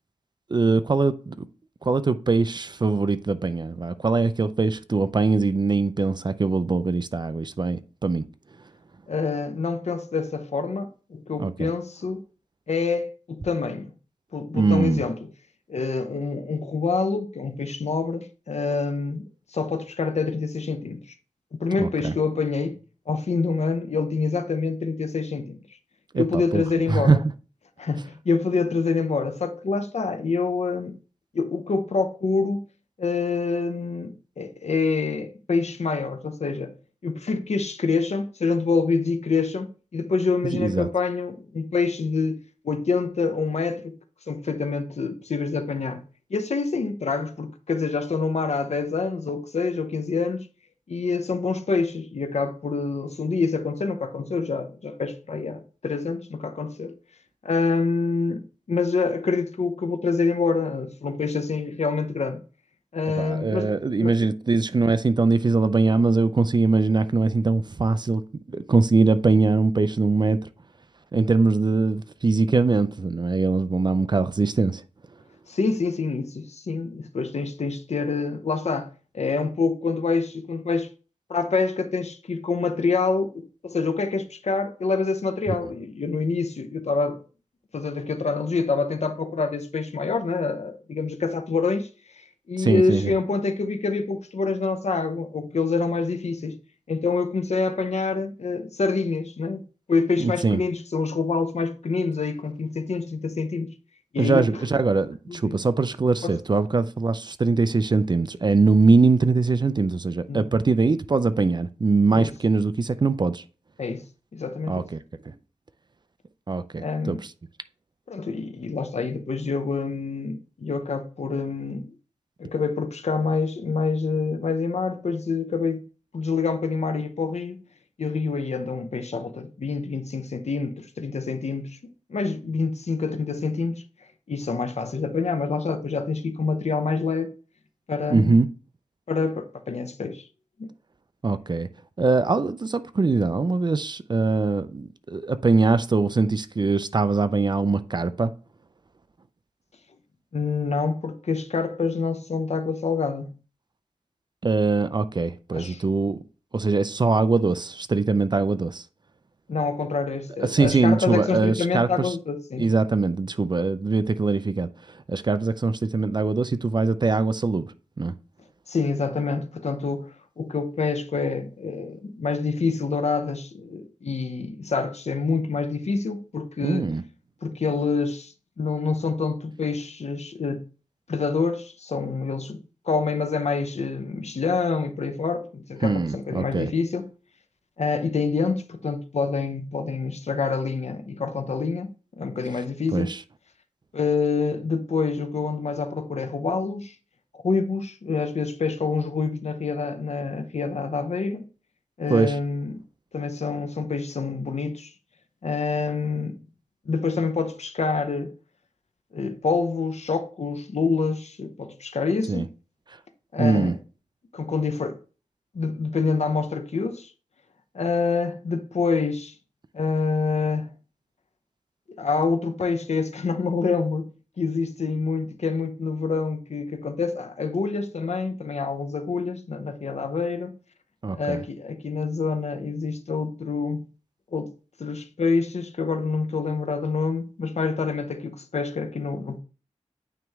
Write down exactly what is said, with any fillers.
Eh, qual é, o- qual é o teu peixe favorito de apanhar? Vá? Qual é aquele peixe que tu apanhas e nem pensar que eu vou devolver isto à água? Isto vai para mim. Uh, não penso dessa forma. O que eu Ok. penso é o tamanho. Vou vou dar um Hum, exemplo. Uh, um, um robalo, que é um peixe nobre, um, só pode pescar até trinta e seis centímetros. O primeiro ok. peixe que eu apanhei, ao fim de um ano, ele tinha exatamente trinta e seis centímetros. Eu Epá, podia porra. trazer embora. E eu podia trazer embora. Só que lá está. Eu, uh, eu- o que eu procuro uh, é, é peixes maiores. Ou seja, eu prefiro que estes cresçam, sejam devolvidos e cresçam, e depois eu imagino que Exato. apanho um peixe de oitenta ou um metro, que são perfeitamente possíveis de apanhar. E esses aí sim, trago porque, quer dizer, já estou no mar há dez anos, ou o que seja, ou quinze anos, e eh, são bons peixes. E acabo por, eh, se um dia isso acontecer, nunca aconteceu, já, já pesco para aí há três anos, nunca aconteceu. Ahm, mas eh, acredito que, o- que eu vou trazer embora, se for um peixe assim realmente grande. Epá, Ahm, mas, eh, mas imagina, tu dizes que não é assim tão difícil de apanhar, mas eu consigo imaginar que não é assim tão fácil conseguir apanhar um peixe de um metro em termos de fisicamente, não é? Eles vão dar um bocado de resistência. sim, sim, sim, isso sim. E depois tens, tens de ter. eh, Lá está. É um pouco quando vais, quando vais para a pesca, tens que ir com material, ou seja, o que é que queres pescar e levas esse material. Uhum. E eu no início, eu estava fazendo aqui outra analogia, estava a tentar procurar esses peixes maiores, né? Digamos, a caçar tubarões, e Sim, eh, sim, cheguei a sim. um ponto em que eu vi que havia poucos tubarões na nossa água, ou que eles eram mais difíceis. Então eu comecei a apanhar eh, sardinhas, né? Foi peixes mais Sim. pequeninos, que são os robalos mais pequeninos, aí com vinte centímetros, trinta centímetros. E aí Já, eu já agora, desculpa, só para esclarecer, tu há bocado falaste dos trinta e seis centímetros. É no mínimo trinta e seis centímetros, ou seja, a Hum, partir daí tu podes apanhar. é Mais isso, pequenos do que isso é que não podes. é isso, Ah, exatamente ok, isso. ok, ok. Ok, estou a Hum, perceber. pronto, e, e lá está, aí depois eu, hum, eu acabo por, hum, acabei por pescar mais, mais, eh, mais em mar, depois de- acabei por desligar um bocadinho o mar e ir para o rio, e o rio aí anda um peixe à volta de vinte, vinte e cinco centímetros, trinta centímetros, mais vinte e cinco a trinta centímetros, e são mais fáceis de apanhar, mas lá está, depois já tens que ir com material mais leve para, Uhum. para, para, para apanhar esses peixes. Ok. Ah, al- só por curiosidade, alguma vez ah, apanhaste ou sentiste que estavas a apanhar uma carpa? Não, porque as carpas não são de água salgada. Ah, ok, pois e Acho. tu, ou seja, é só água doce, estritamente água doce. Não, ao contrário. As, Ah, sim, as sim, carpas é que desculpa, são as estritamente de água carpas, doce, sim. exatamente, desculpa, eh, devia ter clarificado. As carpas é que são estritamente de água doce e tu vais até água salubre, não é? Sim, exatamente. Portanto, o, o que eu pesco é, eh, mais difícil, douradas eh, e sardes é muito mais difícil porque, Hum, porque eles não, não são tanto peixes eh, predadores, são, eles comem, mas é mais eh, mexilhão e por aí fora, portanto, isso acaba por ser um hum, bocadinho ok. mais difícil. Ah, e têm dentes, portanto podem, podem estragar a linha e cortam-te a linha, é um bocadinho mais difícil. Pois, Uh, depois, o que eu ando mais à procura é roubá-los, ruivos, uh, às vezes pesco alguns ruivos na Ria da, na Ria da, da Aveiro. pois, Um, também são, são peixes que são bonitos. Um, depois também podes pescar uh, polvos, chocos, lulas, uh, podes pescar isso, sim. uh, Hum, com, com difer- de- dependendo da amostra que uses. Uh, depois, uh, há outro peixe, que é esse que eu não me lembro, que existe muito, que é muito no verão que, que acontece. Há agulhas também, também há alguns agulhas na, na Ria de Aveiro. ok. Aqui, aqui na zona existe outro, outros peixes, que agora não me estou a lembrar do nome, mas maioritariamente aqui o que se pesca aqui no, no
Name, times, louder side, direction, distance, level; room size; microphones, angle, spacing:
voice 1, 0.5-1.5 1.8-8.2 11.4-11.7 14.5-15.0 21.8-22.1 26.1-26.6 26.9-27.2 40.4-40.9 63.2-68.2 68.5-70.4 71.1-74.8 85.5-85.6 92.6-93.1 100.2-100.6 104.2-113.4 114.7-115.0 116.5-117.2 138.1-138.5 141.2-141.7 142.0-148.3 154.4-156.2 156.5-158.8 160.4-162.1 162.6-167.7 168.0-168.1 176.6-177.0 185.8-186.7 192.9-193.2 202.1-202.4 212.3-212.5 213.4-213.7 231.0-231.4, right 3 dB, 35° right, 0.4 m, -22 dB
voice 2, 9.1-12.2 12.7-13.9 14.3-15.2 15.7-21.0 21.6-22.8 23.1-25.6 26.1-27.2 27.8-30.9 31.3-32.6 33.0-36.7 37.0-42.4 42.6-44.0 44.3-46.0 46.3-50.5 50.9-56.9 57.4-58.4 58.7-62.4 62.9-63.7 64.0-64.3 75.5-78.9 79.1-80.9 81.3-87.2 87.7-96.6 96.9-99.6 99.9-103.7 104.1-104.6 105.3-105.6 106.2-106.4 110.3-110.5 112.1-112.3 113.8-114.0 114.3-114.9 116.8-117.2 118.1-121.9 122.4-125.8 126.1-127.6 128.0-131.8 132.1-133.8 134.3-137.3 137.9-138.4 139.1-140.2 140.6-140.7 150.3-153.3 155.5-155.8 159.5-162.7 168.7-176.9 177.4-180.7 181.1-182.6 182.9-187.1 187.8-191.9 192.2-193.1 193.9-196.9 197.3-201.5 202.0-202.8 203.1-204.9 205.4-206.4 206.9-208.3 209.1-212.5 213.3-213.7 214.3-215.0 215.5-217.1 217.7-219.3 219.7-220.7 221.9-224.1 224.4-230.5 231.1-233.9 234.3-234.5 234.8-239.4, left 4 dB, 60° left, 0.8 m, -26 dB
9.1 x 3.1 x 3.5 m
wide cardioid pair, 80°, 13 cm